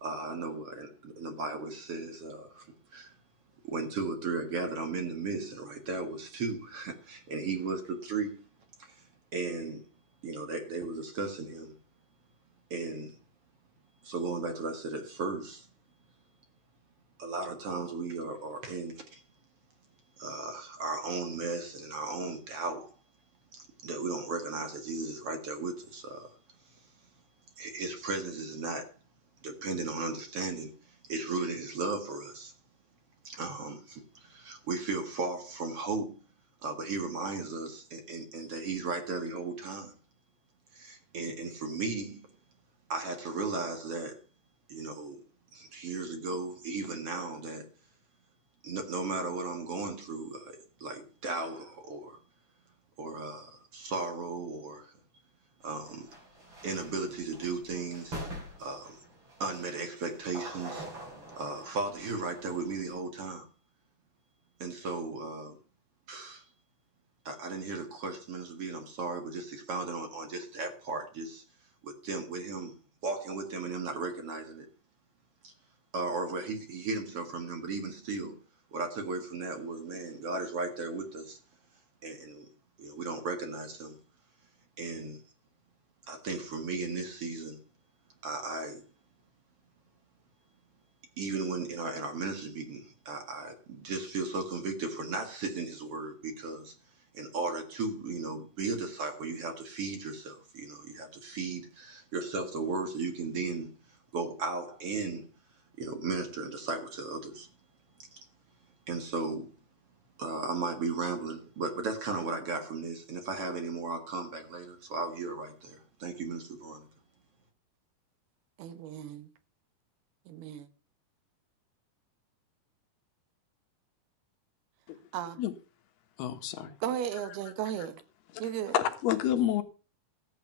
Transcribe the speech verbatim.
Uh, I know in the Bible it says, uh, when two or three are gathered, I'm in the midst, and right there was two, and he was the three. And, you know, they, they were discussing him. And so going back to what I said at first, a lot of times we are, are in uh, our own mess and in our own doubt that we don't recognize that Jesus is right there with us. Uh, his presence is not dependent on understanding. It's rooted in his love for us. Um, we feel far from hope, uh, but he reminds us in, in, in that he's right there the whole time. And, and for me, I had to realize that, you know, years ago, even now, that no, no matter what I'm going through, uh, like doubt or or uh, sorrow or um, inability to do things, um, unmet expectations, uh, Father, you're right there with me the whole time. And so uh, I, I didn't hear the question, Minister B, and I'm sorry, but just expounding on, on just that part, just with them, with him, walking with them and them not recognizing it. Uh, or where he, he hid himself from them, but even still, what I took away from that was, man, God is right there with us, and, and you know, we don't recognize him. And I think for me in this season, I, I even when in our in our ministry meeting, I, I just feel so convicted for not sitting in his word, because in order to, you know, be a disciple, you have to feed yourself. You know, you have to feed yourself the word so you can then go out and, you know, minister and disciple to others. And so uh, I might be rambling, but but that's kind of what I got from this. And if I have any more, I'll come back later. So I'll hear it right there. Thank you, Minister Veronica. Amen. Amen. Um, oh, sorry. Go ahead, L J. Go ahead. You're good. Well, good morning.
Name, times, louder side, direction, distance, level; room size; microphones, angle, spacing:
voice 1, 0.0-3.2 3.6-8.5 8.8-9.8 10.2-11.8 12.7-13.2 14.0-15.7 17.2-19.2 20.2-22.9 23.5-26.3 26.7-26.9 27.6-28.9 29.4-32.5 33.2-36.2 36.6-40.0 40.7-42.3 42.9-44.2 44.7-45.2 45.5-47.7 48.6-52.2 53.0-55.0 55.6-56.1 56.6-58.2 58.6-59.0 59.4-60.9 61.4-63.5 64.6-65.6 66.1-66.5 67.3-71.4 71.8-72.7 73.0-74.7 75.4-75.5 75.9-78.4 78.7-81.4 82.0-82.5 82.8-84.0 84.8-85.2 86.1-87.6 88.2-88.8 91.2-96.8 97.1-105.3 105.8-107.5 108.1-108.3 108.9-109.5 110.2-116.9, right 3 dB, 45° right, 2.2 m, -36 dB
sound 1, 55.6-63.0, right 1 dB, 30° right, 5.9 m, -46 dB
voice 2, 118.6-119.3 120.3-120.7 125.1-125.4 126.8-128.0 128.4-128.8, right 10 dB, 80° right, 3.1 m, -35 dB
voice 3, 126.2-126.7 128.7-129.6, left 11 dB, 80° left, 3.2 m, -28 dB
14.5 x 8.3 x 5.8 m
omnidirectional pair, 4.5 m